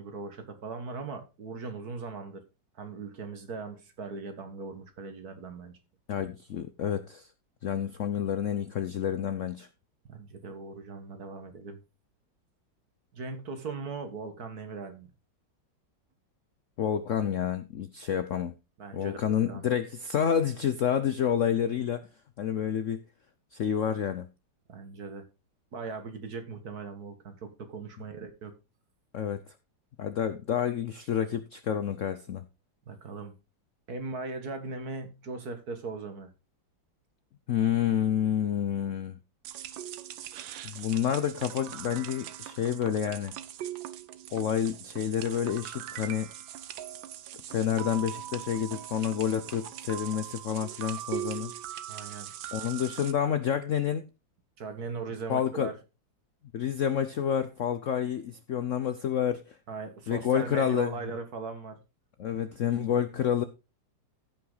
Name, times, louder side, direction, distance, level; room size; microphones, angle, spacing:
voice 1, 0.0-2.4 2.8-5.7 10.1-11.8 13.1-15.1 18.8-19.6 24.7-25.2 25.7-28.5 32.9-33.4 33.9-36.3 51.9-52.3 54.6-55.8 59.7-61.8, right 4 dB, 55° right, 2.0 m, -39 dB
voice 2, 6.1-7.3 7.6-9.7 16.8-18.5 18.9-22.1 22.4-23.0 23.5-24.3 29.1-29.4 30.0-32.5 37.5-39.2 40.6-43.4 44.3-46.3 47.5-51.5 52.5-54.0 55.3-55.7 56.5-59.6 60.1-61.0 62.2-63.4, left 9 dB, 65° left, 0.8 m, -29 dB
sound 1, 39.4-53.1, right 11 dB, 85° right, 1.6 m, -41 dB
15.0 x 5.8 x 3.9 m
omnidirectional pair, 2.1 m